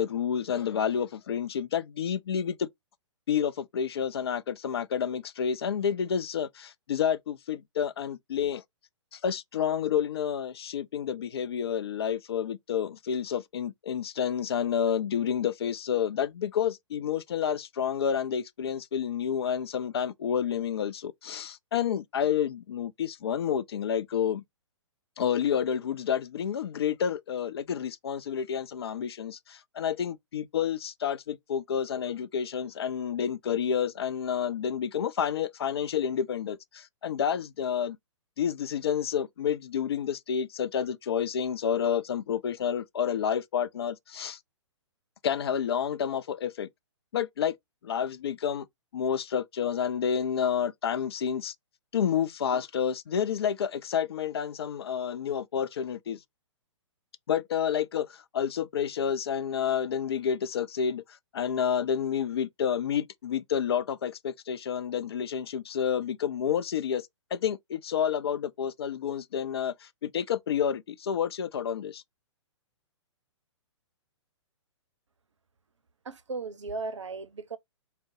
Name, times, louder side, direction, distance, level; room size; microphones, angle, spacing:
voice 1, 0.0-2.7 3.3-8.6 9.1-24.4 25.2-38.0 38.4-44.4 45.2-46.7 47.1-47.6 47.8-48.7 48.9-51.5 51.9-56.2 57.3-58.1 58.3-61.0 61.3-72.0, left 8 dB, 55° left, 0.4 m, -29 dB
voice 2, 76.0-77.6, right 4 dB, 70° right, 0.6 m, -36 dB
3.7 x 2.1 x 3.6 m
figure-of-eight pair, 120°, 16 cm